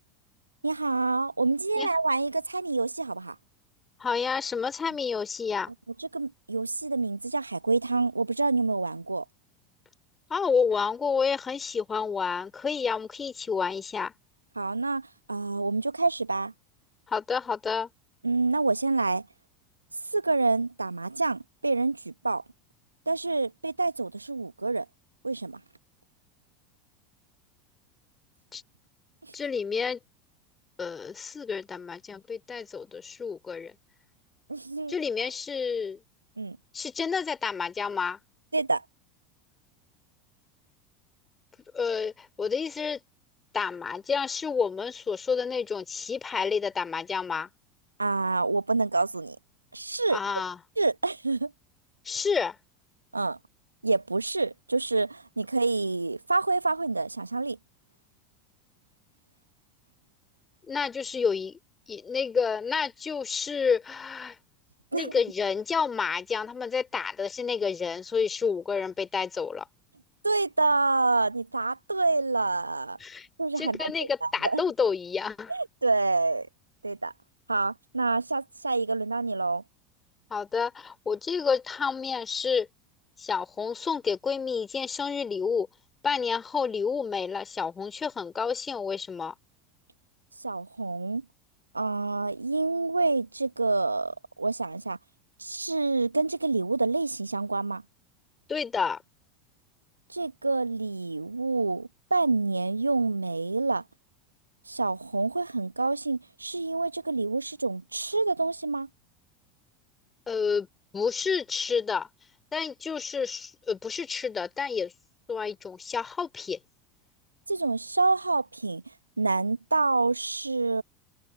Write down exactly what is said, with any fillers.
你好，我们今天你来玩一个猜谜游戏，好不好？好呀，什么猜谜游戏呀？我这个游戏的名字叫海龟汤，我不知道你有没有玩过。啊，我玩过，我也很喜欢玩，可以呀，我们可以一起玩一下。好，那呃，我们就开始吧。好的，好的。嗯，那我先来。四个人打麻将被人举报，但是被带走的是五个人，为什么？这里面，呃，四个人打麻将，被带走的是五个人。这里面是嗯，是真的在打麻将吗？对的。呃，我的意思是，打麻将是我们所说的那种棋牌类的打麻将吗？啊，我不能告诉你，是啊，是，是。嗯，也不是，就是你可以发挥发挥你的想象力。那就是有一一那个，那就是那个人叫麻将，他们在打的是那个人，所以是五个人被带走了。对的，你答对了，就是这跟那个很简单。打豆豆一样。对，对的。好，那下下一个轮到你喽。好的，我这个汤面是小红送给闺蜜一件生日礼物，半年后礼物没了，小红却很高兴，为什么？小红，啊、因为这个，我想一下，是跟这个礼物的类型相关吗？对的。这个礼物半年用没了，小红会很高兴，是因为这个礼物是种吃的东西吗？呃，不是吃的，但就是呃不是吃的，但也算一种消耗品。这种消耗品难道是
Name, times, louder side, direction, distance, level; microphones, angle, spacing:
voice 1, 0.6-3.3 6.0-9.2 14.6-16.5 18.2-19.3 20.1-22.4 23.1-24.9 25.2-25.6 29.2-29.3 34.5-35.0 36.4-36.6 38.5-38.8 48.0-49.4 49.7-50.2 50.8-51.5 53.1-53.4 53.8-57.6 64.9-65.1 70.2-73.0 73.4-74.6 75.5-76.5 76.8-77.1 77.5-79.6 90.4-91.2 91.7-95.0 95.4-97.8 100.1-103.8 104.7-108.9 117.5-120.8, right 3 dB, 90° right, 1.2 m, -27 dB
voice 2, 4.0-5.7 10.3-14.1 17.1-17.9 28.5-28.6 29.3-30.0 30.8-33.7 34.9-36.0 36.7-38.2 41.7-43.0 43.5-47.5 50.1-50.6 52.0-52.6 60.7-61.6 61.9-64.4 64.9-69.7 73.0-73.3 73.6-75.5 80.3-82.7 83.2-85.7 86.0-89.3 98.5-99.0 110.3-110.7 110.9-112.1 112.5-114.9 115.3-116.6, left 5 dB, 25° left, 3.1 m, -29 dB
figure-of-eight pair, 80°, 0 cm